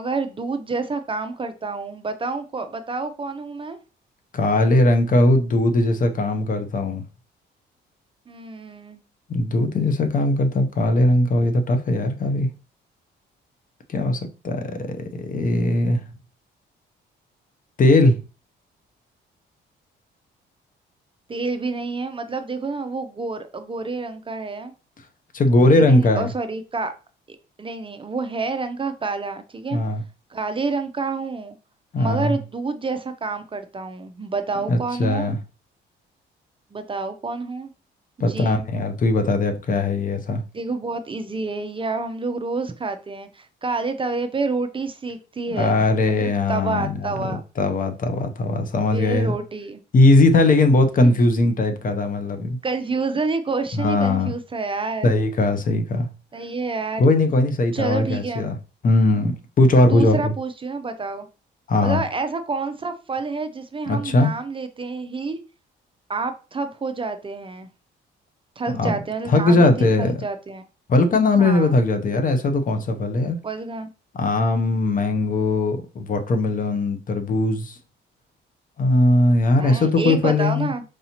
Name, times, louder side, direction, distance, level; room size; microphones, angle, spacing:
voice 1, 0.0-3.8 8.3-9.0 21.3-24.7 25.7-26.9 27.3-29.8 30.3-31.6 32.0-35.3 36.7-37.7 38.3-38.6 40.5-47.4 48.9-49.8 51.0-51.3 52.6-55.1 56.3-57.0 57.7-58.5 59.9-61.3 61.8-65.4 66.1-67.7 68.6-70.7 71.4-71.8 73.4-73.9 79.6-80.8, right 4 dB, 25° right, 0.5 m, -28 dB
voice 2, 4.3-7.0 9.3-12.5 13.9-16.0 17.8-18.2 25.3-26.3 29.7-30.0 31.9-32.4 34.7-35.4 38.2-40.4 45.6-49.3 49.9-52.6 53.8-54.3 55.0-56.1 57.0-58.6 58.8-60.3 61.7-62.0 63.9-64.3 68.8-69.0 69.3-70.2 70.9-73.4 74.1-77.7 78.8-80.7, left 2 dB, 45° left, 0.7 m, -19 dB
4.7 x 2.8 x 2.9 m
cardioid pair, 90°, 20 cm